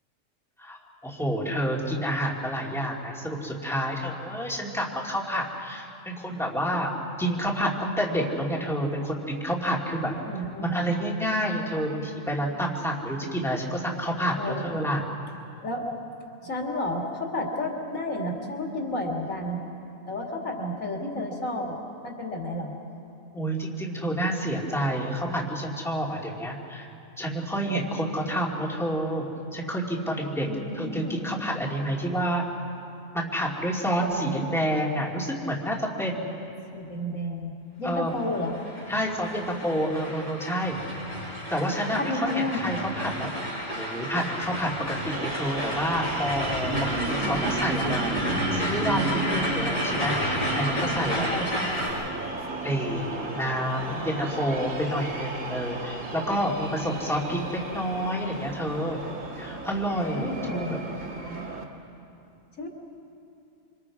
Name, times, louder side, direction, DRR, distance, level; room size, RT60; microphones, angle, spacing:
voice 1, 0.6-6.9 7.2-10.1 10.6-15.0 23.3-26.9 27.2-29.3 29.5-30.5 30.7-32.4 33.1-36.4 37.8-38.1 38.9-40.8 41.5-43.3 43.8-46.7 47.1-48.2 48.5-51.3 52.6-59.0 59.4-60.8 61.3-61.5, equal, ahead, -3 dB, 2.5 m, -29 dB
voice 2, 10.3-10.7 14.4-14.7 15.6-15.9 16.4-19.6 20.1-22.7 30.5-31.2 34.0-34.4 36.7-37.5 37.8-38.6 42.0-42.6 51.0-51.7 60.1-60.8 62.6-62.7, left 1 dB, 75° left, -1 dB, 2.9 m, -31 dB
sound 1, 38.2-51.9, equal, 35° left, 7.0 m, -31 dB
sound 2, 45.1-61.6, right 2 dB, 70° right, 2.3 m, -34 dB
27.0 x 25.0 x 4.9 m, 2.7 s
omnidirectional pair, 1.4 m